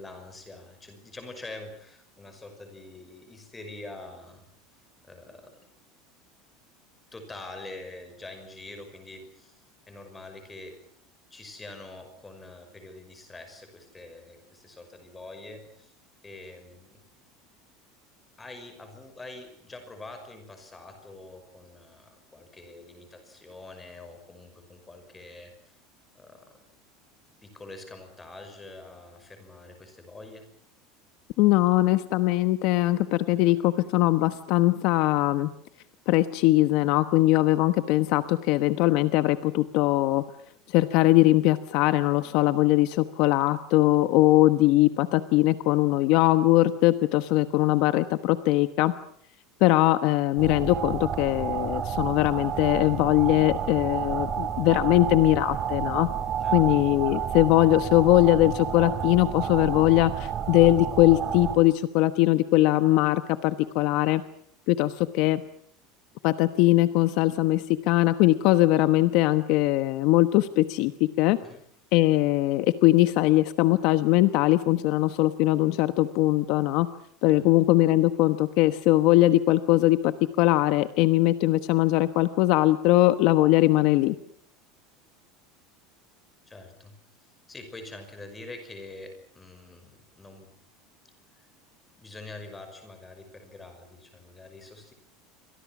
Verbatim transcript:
l'ansia, cioè, diciamo c'è una sorta di isteria eh, totale già in giro, quindi è normale che ci siano con periodi di stress queste, queste sorte di voglie. E hai, avu, hai già provato in passato con qualche limitazione o comunque con qualche uh, piccolo escamotage a fermare queste voglie? No, onestamente, anche perché ti dico che sono abbastanza precise, no? Quindi io avevo anche pensato che eventualmente avrei potuto cercare di rimpiazzare, non lo so, la voglia di cioccolato o di patatine con uno yogurt piuttosto che con una barretta proteica, però eh, mi rendo conto che sono veramente voglie eh, veramente mirate, no? Quindi se voglio, se ho voglia del cioccolatino, posso aver voglia del- di quel tipo di cioccolatino, di quella marca particolare, piuttosto che patatine con salsa messicana, quindi cose veramente anche molto specifiche. E, e quindi, sai, gli escamotage mentali funzionano solo fino ad un certo punto, no? Perché comunque mi rendo conto che se ho voglia di qualcosa di particolare e mi metto invece a mangiare qualcos'altro, la voglia rimane lì. Certo. Sì, poi c'è anche da dire che mh, non, bisogna arrivarci magari per gradi, cioè magari sosti-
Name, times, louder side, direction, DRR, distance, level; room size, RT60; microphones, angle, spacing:
voice 1, 0.0-4.5 5.0-5.5 7.1-9.6 9.9-10.8 11.3-15.9 16.2-17.0 18.4-25.7 26.1-26.5 27.4-30.5 56.4-56.6 71.4-71.6 77.3-77.5 86.5-87.0 87.5-90.5 92.0-94.9, left 2 dB, 10° left, 7 dB, 5.7 m, -45 dB
voice 2, 31.4-35.5 36.1-40.2 40.7-48.9 49.6-56.1 56.5-64.2 64.7-65.4 66.2-71.4 71.9-76.9 77.2-84.1, left 16 dB, 50° left, 12 dB, 1.1 m, -21 dB
sound 1, 50.4-61.6, right 8 dB, 25° right, 2.8 m, -30 dB
29.0 x 25.0 x 6.1 m, 0.64 s
supercardioid pair, 170°, 0 cm